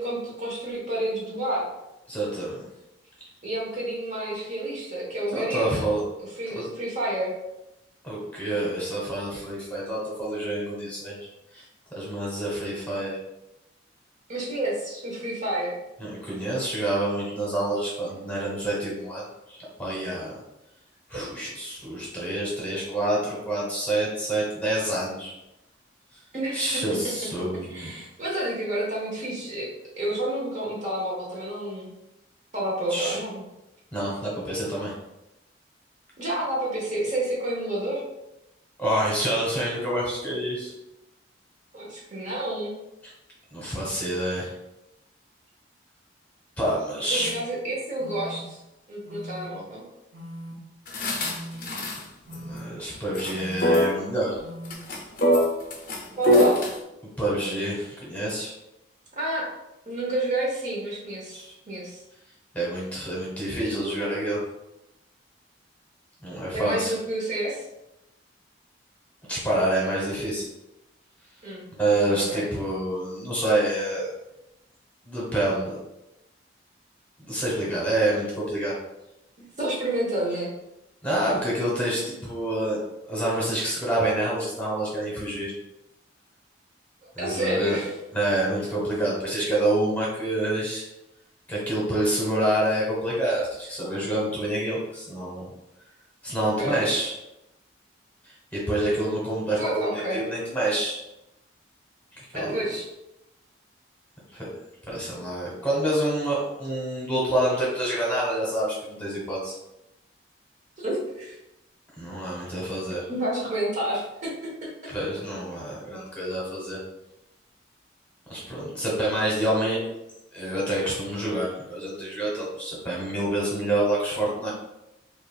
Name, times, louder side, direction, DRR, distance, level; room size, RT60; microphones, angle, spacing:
voice 1, 0.0-1.7 3.4-5.9 6.2-7.3 14.3-15.8 21.1-21.2 26.3-26.8 27.7-31.9 32.5-33.4 36.2-38.0 41.7-42.7 47.1-48.6 48.9-49.8 56.2-56.6 59.2-59.5 59.9-62.0 66.5-67.6 71.4-71.6 72.1-72.5 79.4-80.5 87.2-87.9 96.6-96.9 99.6-100.2 102.3-102.8 110.8-111.4 113.1-114.9, right 1 dB, 40° right, -4 dB, 0.9 m, -29 dB
voice 2, 2.1-2.6 5.3-6.0 6.5-6.7 8.0-11.6 12.0-13.2 16.0-20.4 21.1-25.3 26.5-27.9 32.9-33.2 33.9-34.9 38.8-40.7 43.5-44.5 46.6-47.3 51.1-51.4 52.3-54.4 57.2-58.5 61.3-61.5 62.5-64.4 66.2-66.9 69.3-70.5 71.8-74.1 75.0-75.7 77.3-78.7 81.0-85.5 87.2-87.8 88.1-90.8 91.5-95.5 96.2-97.1 98.2-101.0 102.1-102.8 104.3-104.5 104.9-109.6 112.0-113.1 114.9-116.8 118.3-119.8 120.3-124.5, right 1 dB, 10° left, -6 dB, 1.1 m, -27 dB
sound 1, 47.2-47.3 48.0-48.4 49.1-49.5 50.1-50.5 51.2-51.6 52.3-52.7 53.3-53.7 54.4-54.7, equal, 55° right, 1.4 m, -40 dB
sound 2, 50.9-52.0 52.3-52.4 52.9-53.3 53.6-54.0 54.7-56.8, left 1 dB, 50° left, 0.5 m, -22 dB
5.3 x 2.4 x 2.4 m, 0.91 s
head